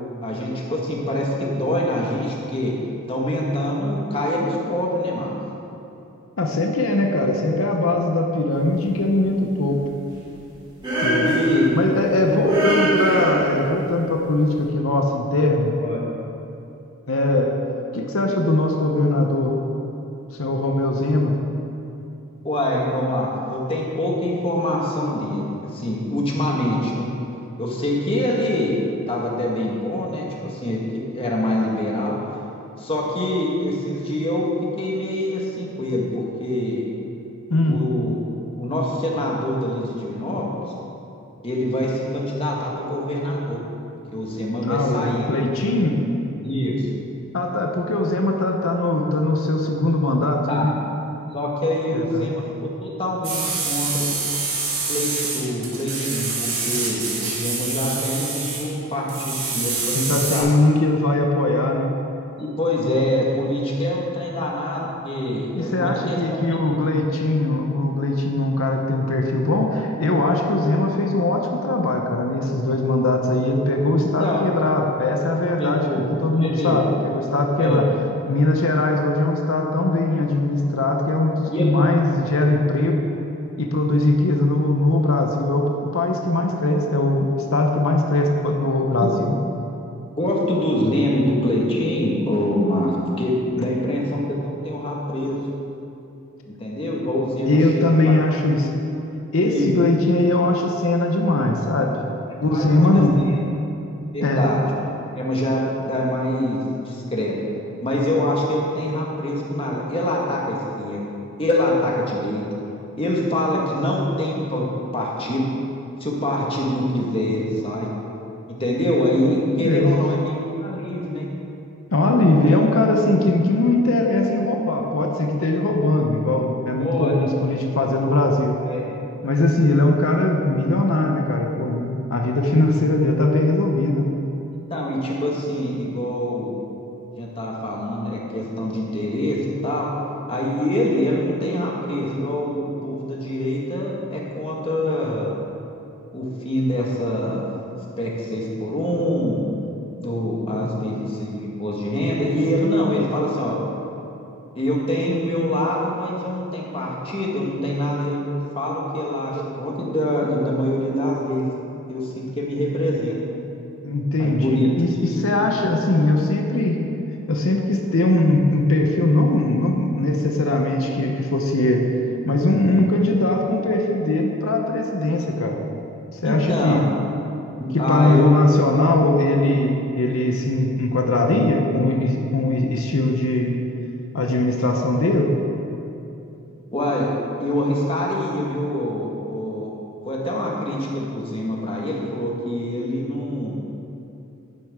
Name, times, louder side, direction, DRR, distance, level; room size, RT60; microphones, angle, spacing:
voice 1, 0.2-2.7 3.1-5.3 11.2-11.7 12.3-12.5 15.8-16.0 22.4-27.1 27.6-28.8 29.1-30.8 31.1-32.1 32.8-34.5 34.8-36.8 37.6-38.3 38.6-40.6 41.4-43.6 44.1-45.5 46.4-46.9 50.5-50.7 51.3-54.1 54.9-60.5 62.4-66.6 74.0-74.4 75.6-76.0 76.4-76.8 77.6-77.9 81.5-81.7 89.0-89.1 90.2-95.4 96.5-98.2 99.4-99.7 102.3-103.4 104.1-104.9 105.2-107.3 107.8-111.1 111.4-112.4 113.0-114.7 114.9-115.5 116.0-117.9 118.6-121.3 122.2-122.6 125.8-126.0 126.8-127.1 128.6-129.0 134.5-136.6 137.2-139.4 139.6-139.9 140.3-145.3 146.1-147.4 148.0-149.4 150.0-153.6 154.5-158.2 158.5-161.5 161.9-163.2 164.2-164.7 165.0-165.2 176.2-176.9 177.6-178.3 186.7-187.1 187.4-189.7 190.0-193.6, left 1 dB, 25° left, -3 dB, 1.6 m, -24 dB
voice 2, 6.4-9.8 11.0-11.4 11.7-15.8 17.1-17.5 17.9-19.5 20.3-21.4 37.5-37.8 44.6-46.0 47.3-50.8 51.9-52.3 59.9-61.9 65.6-77.8 78.3-83.0 83.6-89.4 97.4-98.7 99.3-101.9 102.4-103.2 104.2-104.5 119.5-120.0 121.9-128.6 129.2-134.2 150.5-151.0 163.8-166.8 167.3-171.9 172.2-175.6 176.2-176.9 177.7-183.6 184.1-185.3, left 2 dB, 90° left, 2 dB, 0.8 m, -20 dB
sound 1, 10.8-11.9 12.4-13.8, right 1 dB, 20° right, 2.6 m, -22 dB
sound 2, 53.2-58.7 59.1-60.4, right 4 dB, 85° right, 2.2 m, -26 dB
11.5 x 9.4 x 3.7 m, 2.8 s
head